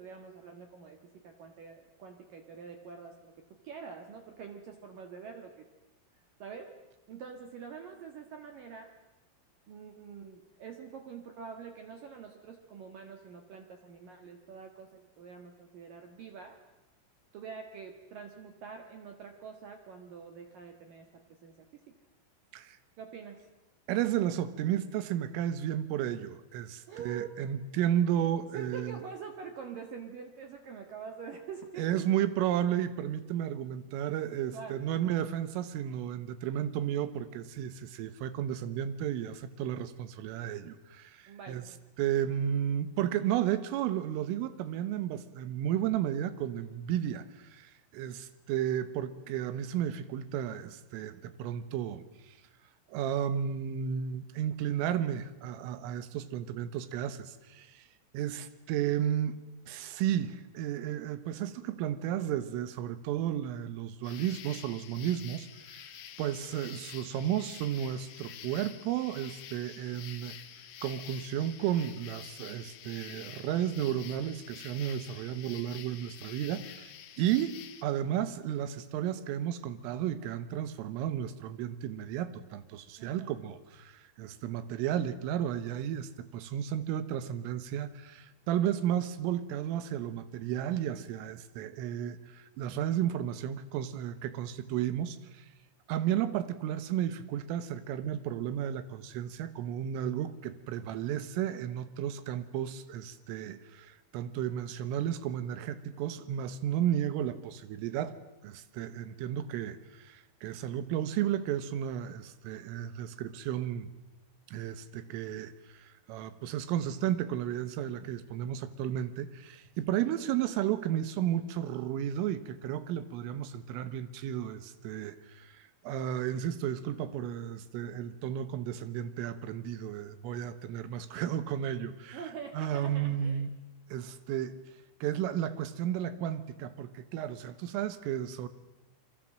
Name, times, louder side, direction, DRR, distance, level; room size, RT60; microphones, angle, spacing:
voice 1, 0.0-5.7 6.4-6.7 7.1-8.9 9.7-16.6 17.3-21.9 23.0-23.5 26.9-27.3 28.5-32.1 34.5-35.0 41.3-41.8 83.0-83.3 132.1-133.4, right 6 dB, 60° right, 5 dB, 2.5 m, -45 dB
voice 2, 23.9-29.0 31.8-41.7 42.0-52.4 52.9-57.9 58.1-59.4 59.7-65.9 66.2-70.4 70.8-95.5 95.9-108.1 108.4-113.9 114.5-132.2 132.6-133.5 133.9-134.6 135.0-138.5, right 10 dB, 80° right, 13 dB, 3.8 m, -33 dB
sound 1, 64.0-77.8, left 10 dB, 75° left, 1.9 m, -48 dB
29.0 x 23.0 x 7.6 m, 1.0 s
omnidirectional pair, 5.8 m